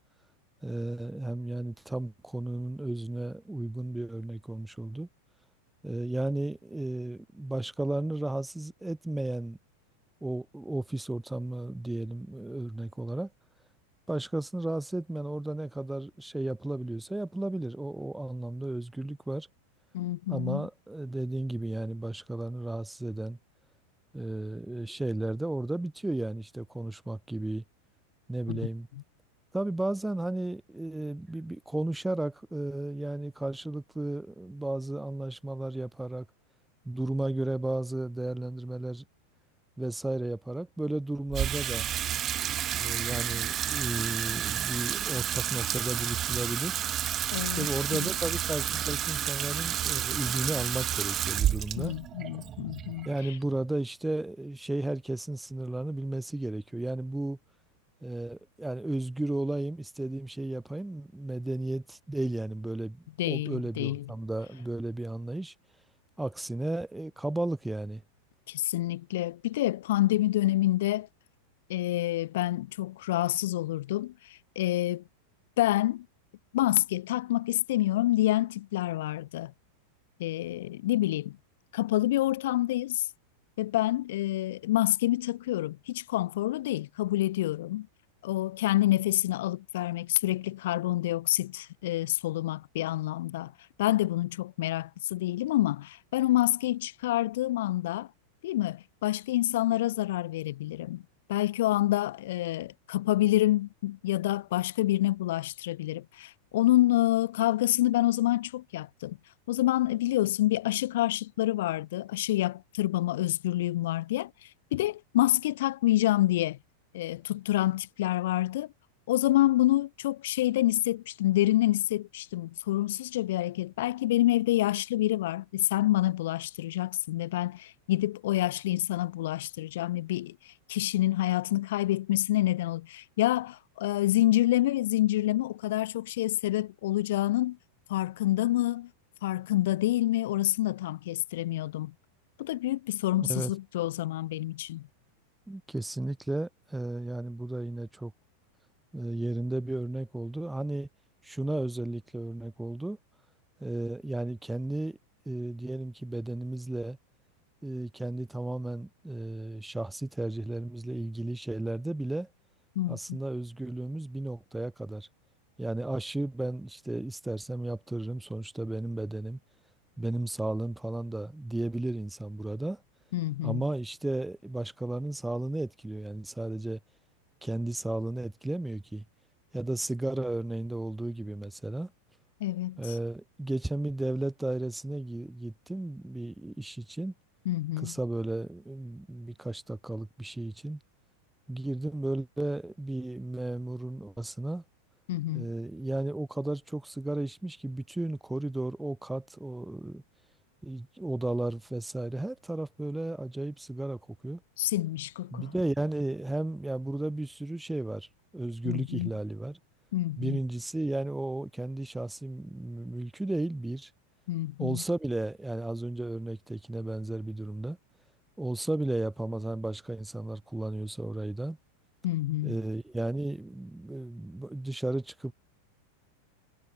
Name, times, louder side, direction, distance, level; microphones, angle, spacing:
voice 1, 0.6-5.1 5.8-9.6 10.2-13.3 14.1-19.5 20.3-23.4 24.1-27.6 28.3-28.9 29.5-36.3 36.8-39.0 39.8-41.9 42.7-46.8 47.4-52.0 53.1-57.4 58.0-65.5 66.2-68.0 143.2-143.5 145.5-148.1 148.9-150.9 151.2-153.0 153.6-155.0 155.3-157.0 157.6-162.3 162.9-165.1 165.6-169.4 170.0-172.8 173.4-176.8 177.4-179.0 179.5-181.9 182.8-187.1 187.8-190.8 191.5-194.6 195.3-200.0 200.6-204.4 205.3-208.1 208.3-209.6 210.2-213.9 214.6-217.8 218.4-221.6 222.4-225.3, right 2 dB, 5° right, 5.9 m, -34 dB
voice 2, 19.9-20.7 28.5-28.6 47.3-48.1 51.8-53.1 63.2-64.0 68.5-71.1 71.7-75.0 75.6-76.1 76.5-79.5 80.2-81.4 81.7-83.1 83.6-87.9 88.2-93.5 93.8-98.1 98.4-101.0 101.3-109.2 109.5-116.6 116.9-118.7 119.1-137.6 137.9-138.9 139.2-141.9 142.4-144.9 162.8-163.2 173.1-173.6 182.4-183.0 187.5-187.9 195.1-195.5 204.6-205.5 208.6-209.1 209.9-210.4 214.3-214.8 222.0-222.6, left 15 dB, 55° left, 4.2 m, -27 dB
Water tap faucet / Sink (filling or washing), 41.3-53.7, right 11 dB, 30° right, 1.9 m, -31 dB
figure-of-eight pair, 90°, 0 cm